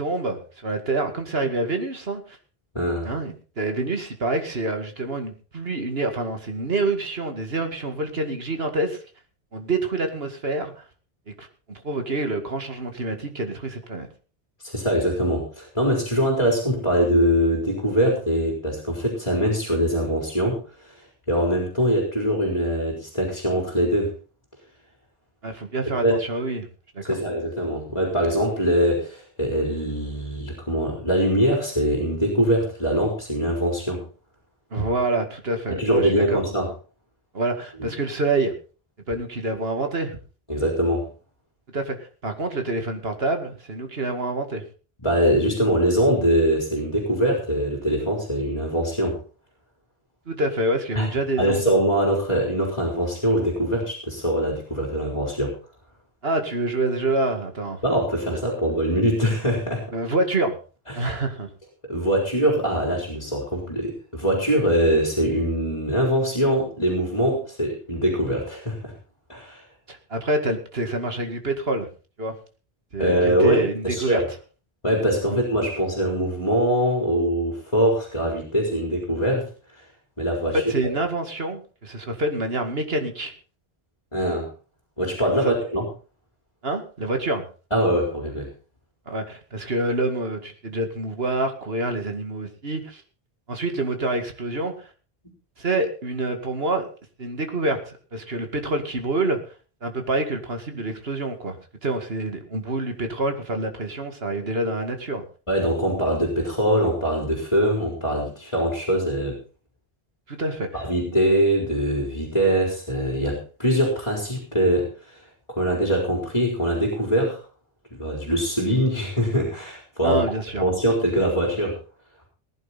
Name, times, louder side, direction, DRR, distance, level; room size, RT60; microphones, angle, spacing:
voice 1, 0.0-2.4 3.0-9.0 9.5-10.9 11.4-14.1 25.4-26.7 26.9-27.2 34.7-36.4 37.3-38.5 39.1-40.2 41.7-44.6 50.3-51.7 56.2-57.8 58.3-58.4 59.9-60.6 60.9-61.5 69.9-71.9 72.2-72.3 72.9-74.2 75.3-75.4 80.5-83.3 85.4-85.5 86.6-87.5 89.1-93.0 93.5-94.9 95.6-96.9 97.2-99.4 99.8-105.2 110.3-110.8 120.0-120.6, right 2 dB, 75° right, 6 dB, 2.5 m, -27 dB
voice 2, 2.7-3.1 14.6-21.0 21.3-24.1 26.0-26.2 27.1-34.0 35.8-36.7 37.8-37.9 40.5-41.1 45.0-49.2 50.9-51.1 51.4-55.5 57.8-60.0 60.9-61.1 61.9-68.9 69.3-69.6 73.0-74.3 74.8-79.5 80.2-80.6 84.1-84.5 85.0-85.9 87.7-88.5 105.5-109.4 110.7-115.2 115.5-117.4 117.9-120.2 120.6-121.8, equal, 30° left, 0 dB, 4.3 m, -23 dB
19.0 x 10.5 x 4.2 m, 0.36 s
omnidirectional pair, 1.0 m